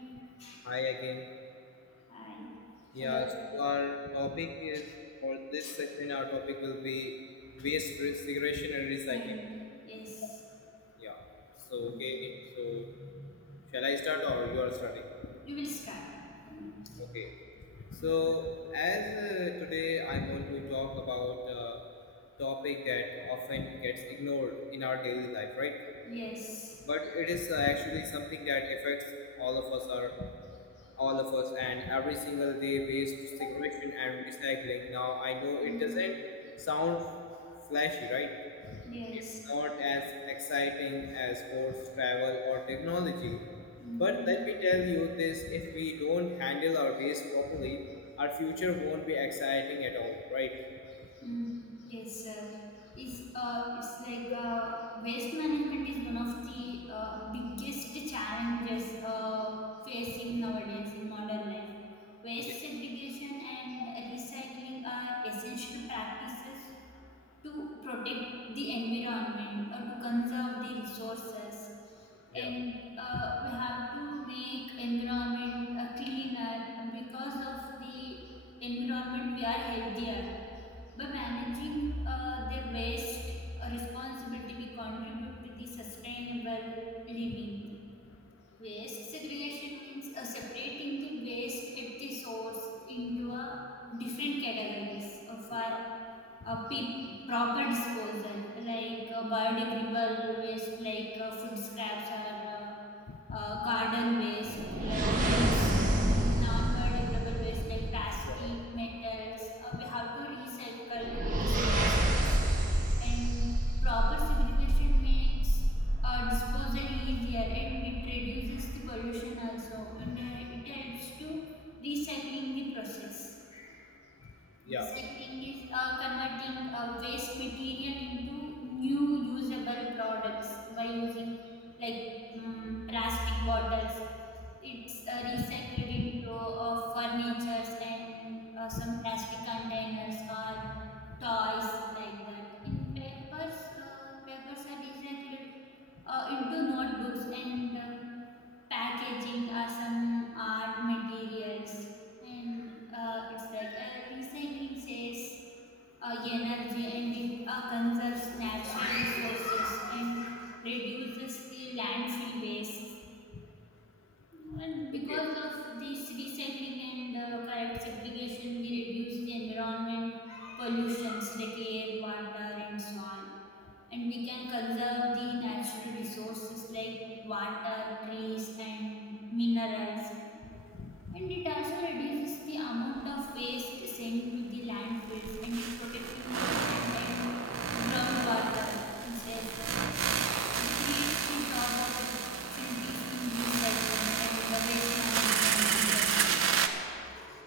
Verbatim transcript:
Hi again. Hi. Yeah, so So, our topic is for this section, our topic will be waste re- segregation and recycling. and yes, Yeah. So okay. So shall I start or you are starting? you will start. Okay. So as uh, today I want to talk about a topic that often gets ignored in our daily life, right? Yes. But it is uh, actually something that affects all of us, our all of us, and every single day. Waste segregation and recycling, now I know it doesn't sound flashy, right? It's Yes. not as exciting as sports, travel, or technology, but let me tell you this: if we don't handle our waste properly, our future won't be exciting at all, right? Mm, yes, sir. Is uh, it's like uh, waste management is one of the uh, biggest challenges uh, facing nowadays in modern life. Waste Yes. segregation and recycling are essential practices to protect the environment or to conserve the resources, Yeah. and uh, we have to make environment uh, cleaner. Because of the environment we are healthier. By managing uh, the waste responsibility, we contribute to the sustainable living. Waste segregation means uh, separating the waste at the source into a different categories uh, for uh, pe- proper disposal, like uh, biodegradable waste, like uh, food scraps, or uh, uh, garden waste, like else non-biodegradable waste like plastic, metals. Uh, we have to recycle this waste, and proper segregation makes uh, disposal easier, and it reduces the pollution also, and uh, it helps to recycling the process. Yeah. Recycling is uh, converting uh, waste material into new usable products by using like mm plastic bottles. It's uh, recycled into uh, furnitures and uh, some plastic containers or toys like that. In papers, uh, papers are recycled uh, into notebooks and uh, packaging are some art materials, and uh, it's like uh, recycling saves uh, energy, and it uh, conserves natural resources and reduces the landfill waste. And Okay. because of this recycling and uh, correct segregation, we reduce the environment pollutions like air, water, and soil. And we can conserve the natural resources like water, trees, and minerals. And it also reduces the amount of waste sent to the landfills, and it protecting the land and groundwater. It's like it creates the job opportunities in recycling and the waste management industry.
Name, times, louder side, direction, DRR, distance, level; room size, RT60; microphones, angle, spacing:
voice 1, 0.6-1.2 2.9-3.3 3.5-4.9 5.2-7.1 7.6-9.4 11.0-11.2 11.7-12.8 13.7-15.1 17.1-17.3 17.9-21.8 22.4-25.8 26.9-29.0 29.4-30.3 31.0-33.1 33.5-36.2 36.6-37.0 37.7-38.3 38.7-38.8 39.1-43.4 44.0-47.8 48.2-50.5 63.8-63.9 72.3-72.5 95.7-95.8 108.3-108.5 120.0-120.1 124.7-124.9 135.9-136.0 138.7-138.8 142.7-142.9 165.1-165.2 180.8-180.9, left 4 dB, 75° left, 6 dB, 0.5 m, -33 dB
voice 2, 2.1-2.5 2.9-3.3 4.7-4.8 5.6-5.7 9.1-9.5 9.8-10.2 11.8-12.0 12.6-13.6 15.4-16.1 16.4-17.1 18.0-18.1 26.1-26.8 33.4-33.5 35.6-36.1 38.8-39.4 43.8-44.4 51.1-52.6 53.0-61.7 62.2-66.7 67.4-71.6 72.3-78.2 78.6-80.3 80.9-87.7 88.6-93.6 93.9-95.8 96.4-102.8 103.3-112.4 113.0-113.5 113.8-115.7 116.0-121.4 121.8-123.8 124.2-124.3 124.6-132.0 132.3-134.0 134.6-140.8 141.2-145.4 146.0-148.0 148.7-151.9 152.2-155.3 156.0-162.8 164.3-173.3 173.9-180.0 181.1-187.3 187.8-189.9 190.6-192.2 192.5-197.4, left 1 dB, 30° left, -2 dB, 2.1 m, -36 dB
sound 1, 104.4-108.8 110.9-118.9, right 1 dB, 40° right, 1.2 m, -29 dB
sound 2, 183.0-183.1 183.4-183.5 185.0-196.7, right 7 dB, 85° right, 0.7 m, -32 dB
14.0 x 6.7 x 8.2 m, 2.6 s
head